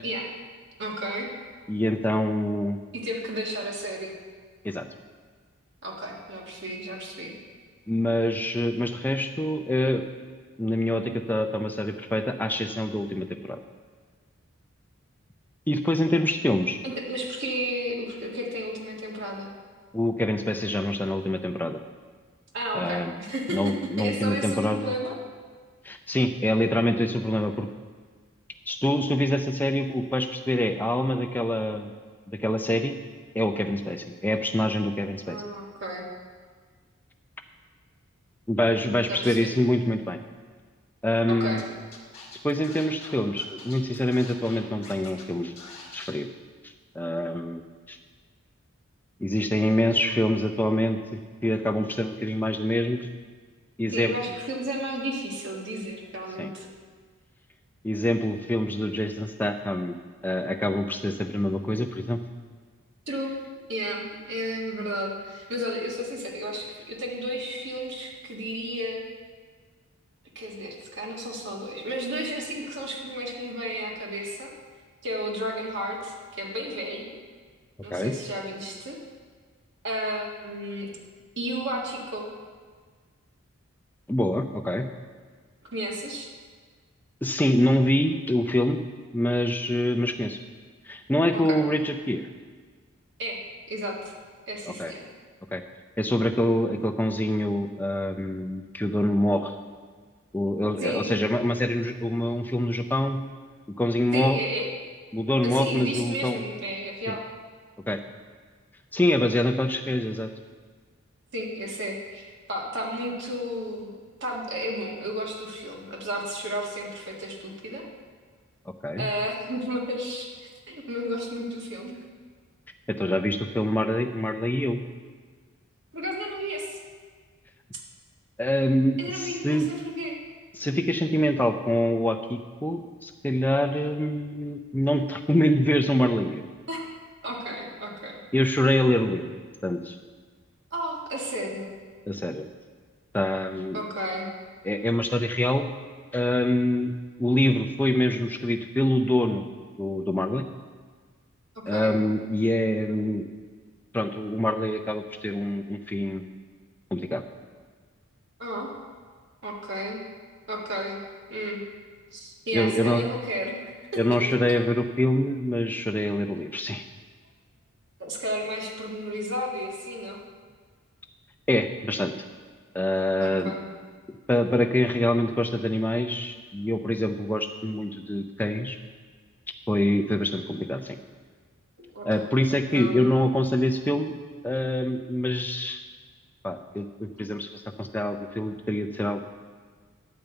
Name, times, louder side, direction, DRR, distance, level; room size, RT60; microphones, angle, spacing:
voice 1, 0.0-0.3 0.8-1.3 2.9-4.1 5.8-7.3 16.8-19.5 22.5-25.1 35.3-36.1 39.1-39.5 41.3-41.6 53.9-56.7 63.1-63.3 63.7-69.0 70.3-74.5 75.0-77.1 77.8-79.0 79.8-80.9 81.4-82.3 85.7-86.3 91.3-91.6 93.2-93.4 93.7-94.1 94.5-95.1 100.8-101.1 104.1-104.7 105.4-107.2 111.3-117.8 119.0-120.3 120.7-122.0 125.9-126.8 129.0-130.2 136.7-136.8 137.2-138.2 140.7-141.7 143.7-144.3 151.6-151.9 158.4-158.7 159.4-160.0 160.5-161.0 161.3-161.6 162.1-163.6 163.9-164.2 168.0-170.2 173.2-173.7 181.8-182.3 182.7-183.0, equal, 55° right, -1 dB, 1.7 m, -32 dB
voice 2, 1.7-2.8 4.6-4.9 7.9-10.0 10.6-13.6 15.7-16.8 19.9-21.8 22.7-23.1 23.5-24.9 25.8-27.7 28.7-31.9 32.4-32.9 33.3-35.4 38.5-40.2 41.0-41.6 42.4-45.5 45.9-46.3 47.0-48.0 49.2-51.0 51.4-53.1 53.8-54.1 56.4-56.5 57.8-60.0 60.2-62.2 77.9-78.1 84.1-84.9 87.2-88.8 89.1-90.4 90.9-92.3 94.7-94.9 95.5-95.6 96.0-99.5 100.3-103.2 103.8-104.4 105.1-106.4 107.1-107.2 107.9-108.0 108.9-110.3 118.8-119.1 122.9-124.8 128.4-129.7 130.5-136.5 138.3-140.0 142.1-142.5 143.1-143.8 144.6-145.6 146.1-146.9 147.2-149.4 149.8-150.4 151.7-153.2 153.9-156.2 156.9-157.2 162.5-163.0 164.0-166.8 171.5-172.1 172.7-173.5 174.1-178.8 179.7-181.0 182.1-184.1 184.4-185.8 186.4-189.2, left 1 dB, 10° left, 6 dB, 0.5 m, -25 dB
Scratching (performance technique), 41.6-41.7 41.9-45.2 45.6-46.1, left 4 dB, 30° left, 1.5 m, -44 dB
10.5 x 5.4 x 7.9 m, 1.6 s
head